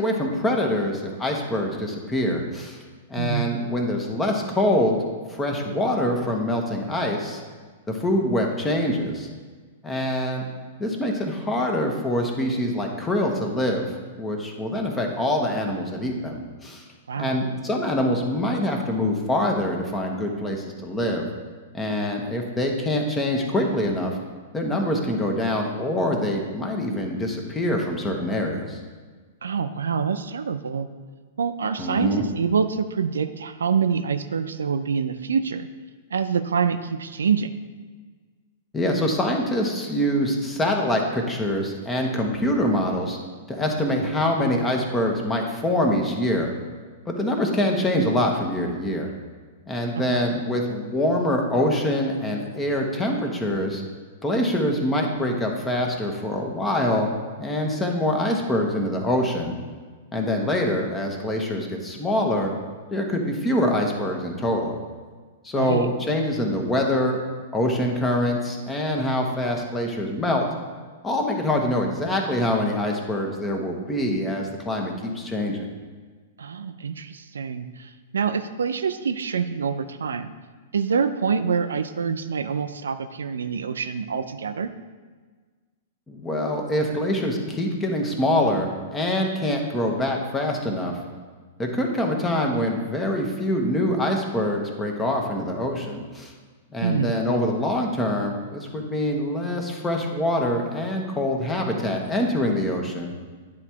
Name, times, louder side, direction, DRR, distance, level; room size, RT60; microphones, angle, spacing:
voice 1, 0.0-2.8 3.1-5.0 5.3-7.4 7.9-9.3 9.8-10.4 10.8-13.9 14.2-16.8 17.2-21.3 21.7-24.2 24.5-28.8 31.8-32.2 38.7-43.2 43.5-46.5 47.1-49.1 49.7-53.8 54.2-57.1 57.4-59.5 60.1-62.5 62.9-64.8 65.4-67.2 67.5-70.5 71.0-75.6 86.1-91.0 91.6-96.3 96.7-103.1, left 1 dB, 15° left, 1 dB, 1.2 m, -25 dB
voice 2, 3.2-3.5 17.1-17.4 29.4-30.9 31.4-35.7 36.1-37.5 50.1-50.3 65.5-65.9 76.4-80.3 80.7-84.7 96.8-97.1, right 6 dB, 80° right, 9 dB, 0.4 m, -26 dB
9.7 x 3.5 x 4.5 m, 1.4 s
hypercardioid pair, 110°, 0 cm